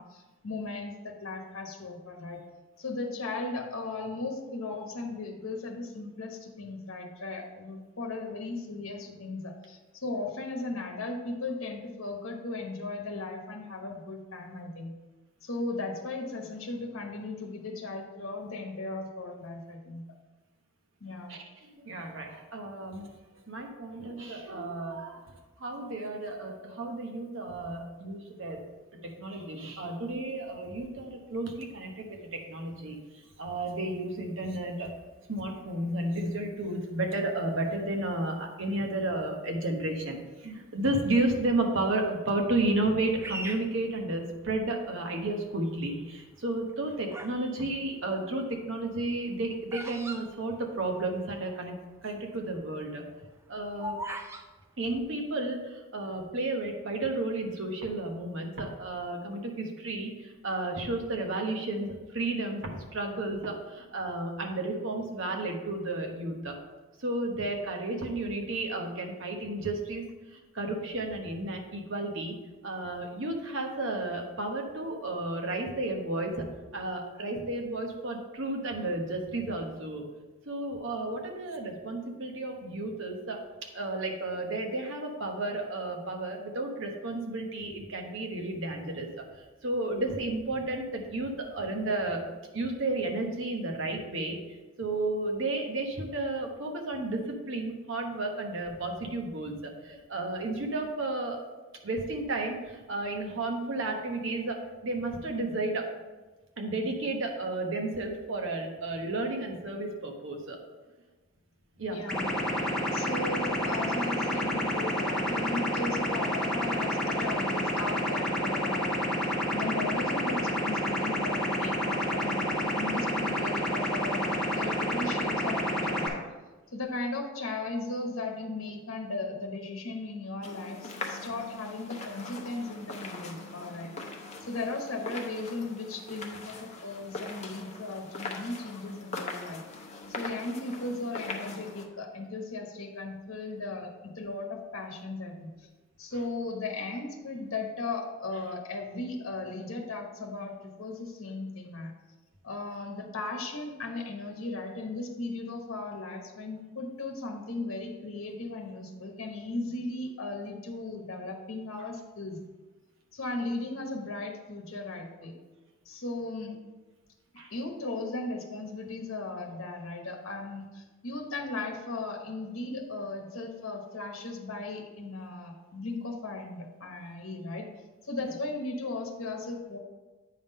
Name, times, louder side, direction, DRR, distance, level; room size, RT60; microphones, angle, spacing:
voice 1, 0.0-2.4 2.8-14.9 15.4-20.0 21.0-21.4 111.9-112.3 112.9-126.3 126.7-139.6 140.1-145.5 146.0-151.9 152.4-162.4 163.1-165.3 165.8-166.6 167.5-177.7 178.0-179.8, left 3 dB, 75° left, 2 dB, 1.0 m, -37 dB
voice 2, 21.3-23.1 23.5-25.2 25.6-28.6 29.0-33.0 33.4-34.9 35.3-51.8 52.0-53.0 53.5-54.0 54.8-66.6 67.0-70.0 70.3-72.3 72.6-76.5 76.7-80.1 80.5-83.4 83.7-92.3 92.5-101.4 101.8-105.9 106.6-110.6 111.8-112.0 167.4-167.5, right 2 dB, 65° right, 2 dB, 1.1 m, -32 dB
Bird vocalization bird call bird song, 43.2-44.7 45.3-45.8 46.5-47.5 47.7-51.2 51.5-51.6 51.8-52.1 52.5-54.5, right 1 dB, 10° right, 0.4 m, -40 dB
sound 1, 112.1-126.1, equal, 5° left, 1.0 m, -29 dB
sound 2, 130.4-141.8, left 3 dB, 30° left, 0.8 m, -41 dB
8.7 x 3.7 x 5.4 m, 1.2 s
head